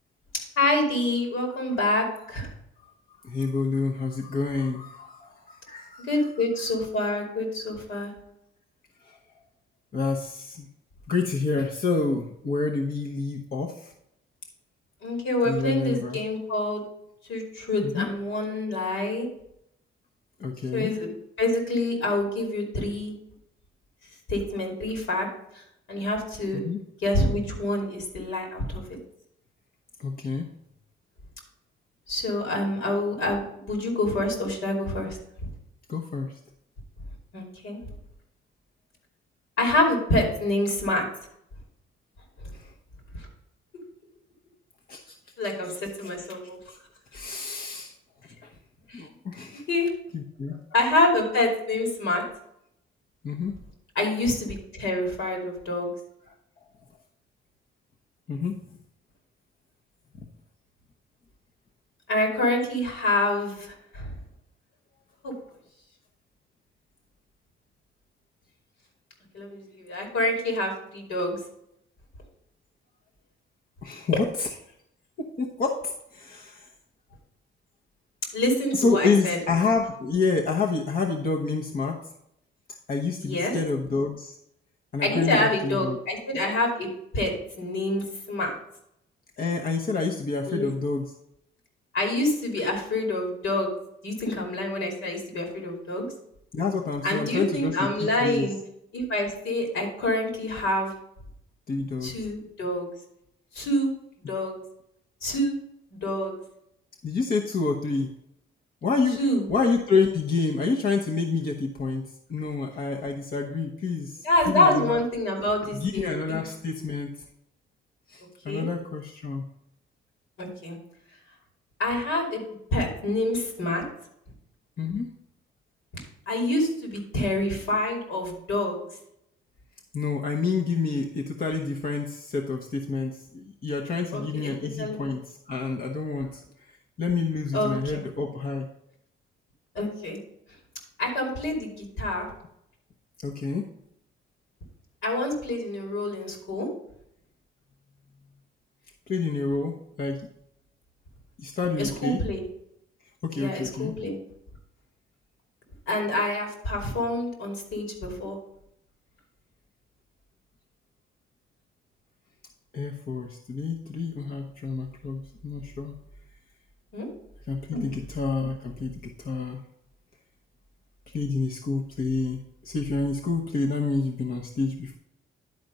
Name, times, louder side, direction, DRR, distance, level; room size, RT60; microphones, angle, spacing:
voice 1, 0.6-2.5 6.1-8.1 15.0-16.8 17.3-19.3 20.7-21.1 21.4-23.1 24.3-25.3 25.9-26.6 27.0-28.9 32.1-35.5 37.3-37.8 39.6-41.1 45.4-45.7 46.0-46.6 48.9-49.0 49.7-49.9 50.7-52.2 54.0-55.9 62.1-64.1 65.2-65.3 69.3-71.4 78.3-79.4 83.2-83.5 85.0-86.9 87.1-87.3 87.6-88.5 90.5-90.7 91.9-93.7 94.0-96.1 97.0-98.6 98.9-100.9 102.0-102.9 103.5-103.9 104.3-104.6 105.2-105.6 106.0-106.4 109.2-109.5 114.2-116.4 118.5-118.6 120.4-120.8 121.8-122.4 122.7-123.8 126.3-128.8 134.1-134.5 134.8-135.0 137.5-138.0 139.7-140.2 141.0-142.3 145.0-146.7 151.8-152.4 153.3-154.2 155.9-158.4 166.9-167.1 167.7-167.9, left 1 dB, 80° left, 2 dB, 2.7 m, -27 dB
voice 2, 3.2-6.3 9.1-9.2 9.9-10.7 11.1-13.9 15.4-16.2 17.8-18.1 20.4-20.9 26.5-26.8 30.0-30.5 35.9-36.3 42.5-42.7 44.9-45.1 46.7-46.8 47.1-47.9 48.4-48.5 48.9-49.6 50.1-50.6 53.2-53.5 58.3-58.6 60.2-60.3 73.8-74.5 75.2-76.7 78.7-82.0 82.9-84.4 84.9-86.0 89.4-91.1 96.5-98.5 101.7-102.3 107.0-108.1 108.8-112.0 112.3-115.0 115.7-117.2 118.1-119.4 124.8-125.1 129.9-136.4 137.0-138.7 143.2-143.7 149.1-150.2 151.4-152.2 153.2-154.0 162.7-166.0 167.5-169.6 171.1-175.0, left 4 dB, 45° left, 0 dB, 1.0 m, -28 dB
10.5 x 4.3 x 5.3 m, 0.76 s
cardioid pair, 90°, 20 cm